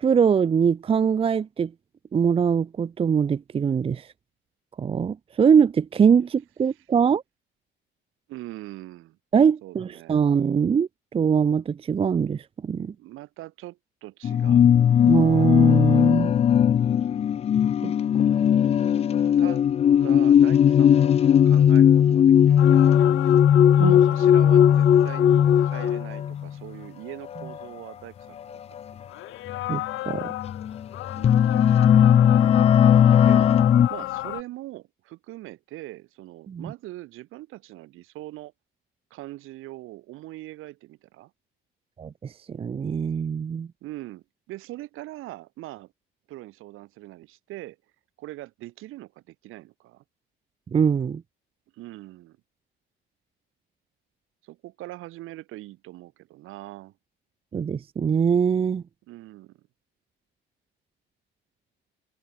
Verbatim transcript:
プロに考えてもらうこともできるんですか？そういうのって建築家？うーん、大工そうさね。んとはまた違うんですかね？またちょっと違う。ああ。そっか。ただ、大工さんもその考えることはできるんですけど、この柱は絶対に変えれないとか、そういう家の構造は大工さんが判断するんで。そっか。でも、まあ、それも含めて、その、うん。まず自分たちの理想の感じを思い描いてみたら？そうですよね。うん。で、それから、まあ、プロに相談するなりして、これができるのかできないのか。うん。うん。そこから始めるといいと思うけどな。そうですね。うん。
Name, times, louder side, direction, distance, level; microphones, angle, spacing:
voice 1, 0.0-1.7 2.1-4.1 4.8-7.2 9.3-12.9 15.0-16.3 17.8-17.9 23.8-24.0 29.7-30.3 36.5-36.7 42.0-43.7 50.7-51.2 57.5-58.8, right 7 dB, 25° right, 0.8 m, -22 dB
voice 2, 8.3-9.2 9.6-10.2 13.0-14.7 19.4-19.6 20.0-23.2 23.7-28.6 29.2-29.3 31.2-31.6 33.3-38.5 39.1-41.3 43.8-45.9 46.3-47.8 48.2-50.0 51.7-52.4 54.4-56.9 59.1-59.6, right 17 dB, 75° right, 4.6 m, -41 dB
sound 1, 14.2-26.5 27.3-27.6 28.8-28.9 29.5-29.7 30.4-33.9, left 9 dB, 30° left, 0.4 m, -18 dB
sound 2, 22.6-26.6 27.1-27.2 29.1-34.4, left 16 dB, 65° left, 1.5 m, -33 dB
cardioid pair, 135°, 21 cm